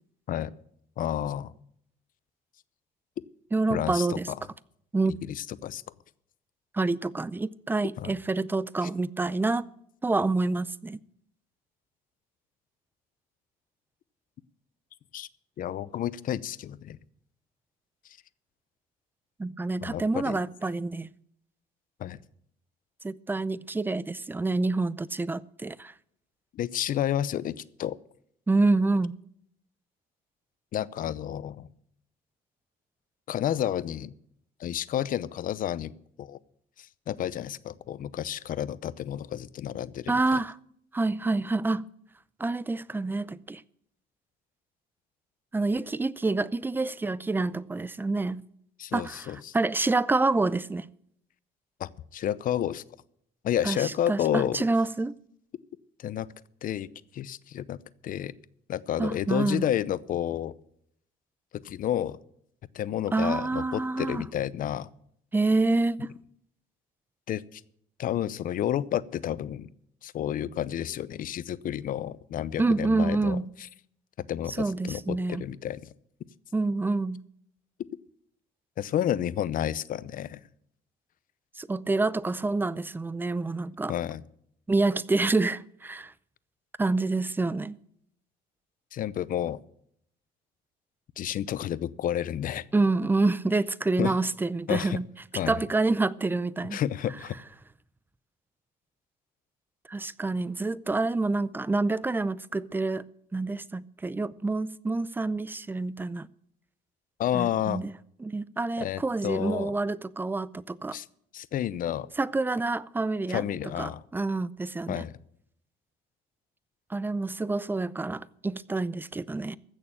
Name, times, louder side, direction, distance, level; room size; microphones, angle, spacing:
voice 1, 1.0-1.5 3.7-4.4 5.3-5.8 8.0-8.1 8.8-8.9 15.1-15.3 15.6-17.0 19.8-20.4 22.0-22.2 26.5-28.0 30.7-31.7 33.3-34.1 34.6-35.9 36.2-36.4 36.8-40.4 48.8-49.5 51.8-52.8 53.4-54.6 56.0-56.3 56.6-56.9 57.1-58.3 58.7-60.5 61.5-62.2 62.7-64.9 67.3-67.6 68.0-69.7 70.0-73.7 74.3-75.8 78.8-80.4 83.9-84.2 88.9-89.6 91.2-92.6 94.0-94.1 94.7-95.0 95.3-95.6 96.7-97.4 107.2-107.8 108.8-109.8 110.9-111.1 111.3-112.1 113.3-114.0 114.9-115.1, left 11 dB, 55° left, 0.7 m, -30 dB
voice 2, 3.5-4.3 4.9-5.2 6.7-9.6 10.0-11.0 19.4-21.1 23.0-25.9 28.5-29.1 40.1-40.6 40.9-41.9 42.4-43.6 45.5-48.4 48.9-50.9 53.6-55.1 59.0-59.7 63.1-64.2 65.3-66.1 72.6-73.5 74.5-75.4 76.5-77.2 81.6-83.9 84.7-86.1 86.8-87.8 92.7-95.1 95.5-96.8 99.9-103.1 103.3-106.3 107.3-107.9 108.2-111.0 112.2-113.4 113.8-115.0 116.9-119.6, right 3 dB, 10° right, 0.5 m, -27 dB
15.0 x 6.8 x 8.8 m
cardioid pair, 110°, 17 cm